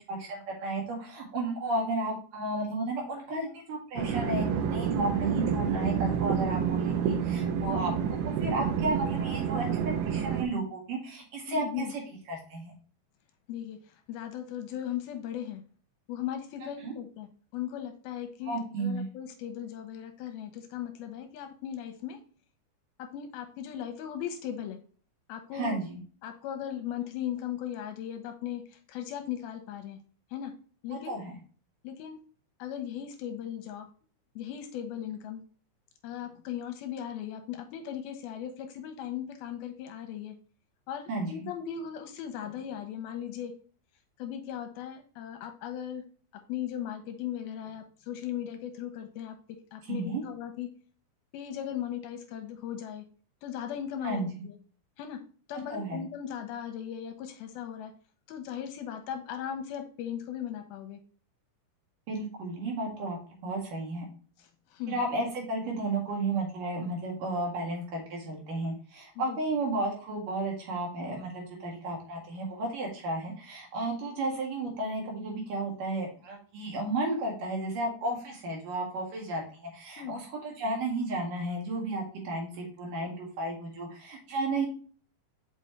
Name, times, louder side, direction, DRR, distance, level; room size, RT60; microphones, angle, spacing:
voice 1, 0.0-12.0 12.3-12.7 16.6-16.9 18.4-19.0 25.5-26.0 30.9-31.3 41.1-41.5 49.9-50.2 54.0-54.4 55.7-56.0 62.1-63.2 63.4-64.0 64.9-84.7, right 2 dB, 60° right, -1 dB, 3.2 m, -33 dB
sound 1, 4.0-10.4, right 7 dB, 80° right, 2.7 m, -29 dB
voice 2, 11.5-11.9 13.5-15.6 16.1-17.3 17.5-22.2 23.0-24.8 25.3-25.8 26.2-30.0 30.3-30.5 30.8-31.2 31.8-32.2 32.6-33.9 34.4-35.4 36.0-40.4 40.9-43.6 44.2-46.1 46.3-50.7 51.3-53.1 53.4-54.6 55.0-55.2 55.5-57.9 58.3-61.0 64.4-65.0 69.3-69.4 80.0-80.2, left 10 dB, 80° left, 7 dB, 2.4 m, -38 dB
6.7 x 5.4 x 3.1 m, 0.42 s
omnidirectional pair, 4.7 m